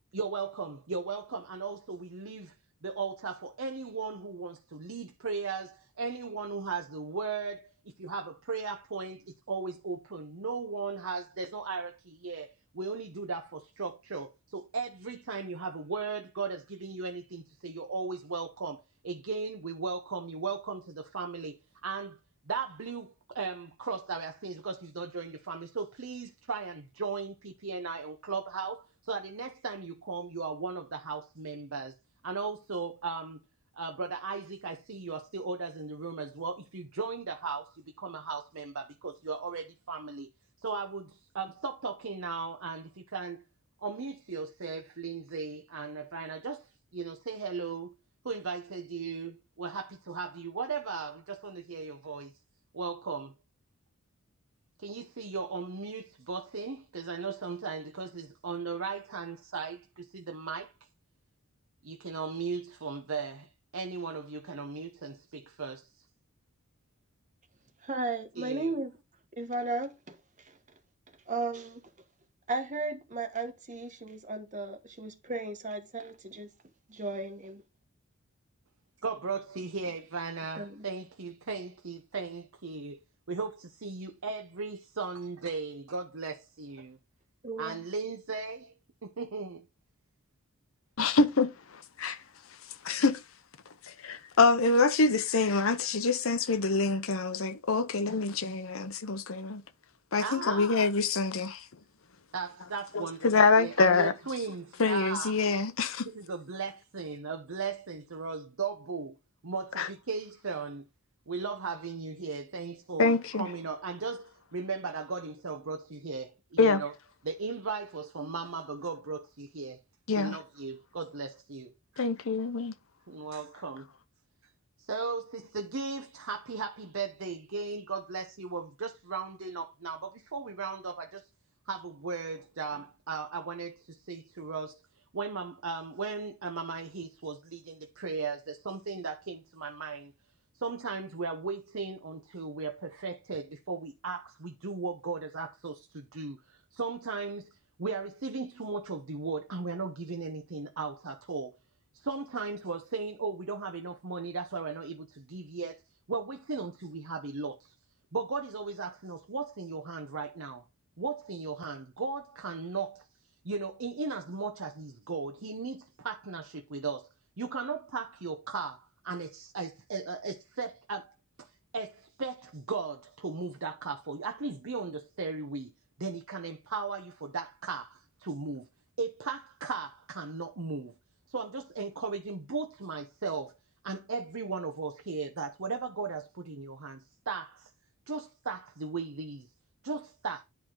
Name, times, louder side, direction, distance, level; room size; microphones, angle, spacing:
voice 1, 0.1-2.5 2.8-7.7 8.0-22.2 22.5-31.9 32.2-33.4 33.8-40.3 40.6-43.4 43.8-47.9 48.2-52.3 52.7-53.3 54.8-60.7 61.8-65.9 68.4-68.7 79.0-87.0 87.6-88.7 89.0-89.7 100.2-100.7 102.3-103.3 103.6-105.4 106.1-109.2 109.4-110.8 111.3-116.9 117.2-119.8 120.1-122.0 123.1-123.9 124.8-131.2 131.7-134.8 135.1-140.1 140.6-147.5 147.8-151.5 151.9-155.8 156.1-157.7 158.1-160.6 161.0-163.1 163.4-167.1 167.4-175.7 176.0-178.7 179.0-180.9 181.3-183.5 183.8-187.7 188.1-189.5 189.8-190.4, right 4 dB, 75° right, 0.9 m, -37 dB
voice 2, 67.8-68.9 69.4-70.1 70.5-70.6 71.3-71.9 72.5-76.5 76.9-77.6 80.6-80.9 87.4-87.8, right 3 dB, 35° right, 1.2 m, -35 dB
voice 3, 91.0-92.2 92.8-93.2 94.0-99.6 100.1-101.6 102.9-104.1 104.8-106.1 109.8-109.9 113.0-113.5 116.6-116.8 120.1-120.4 122.0-122.7, left 4 dB, 70° left, 0.8 m, -26 dB
10.5 x 4.8 x 3.8 m
head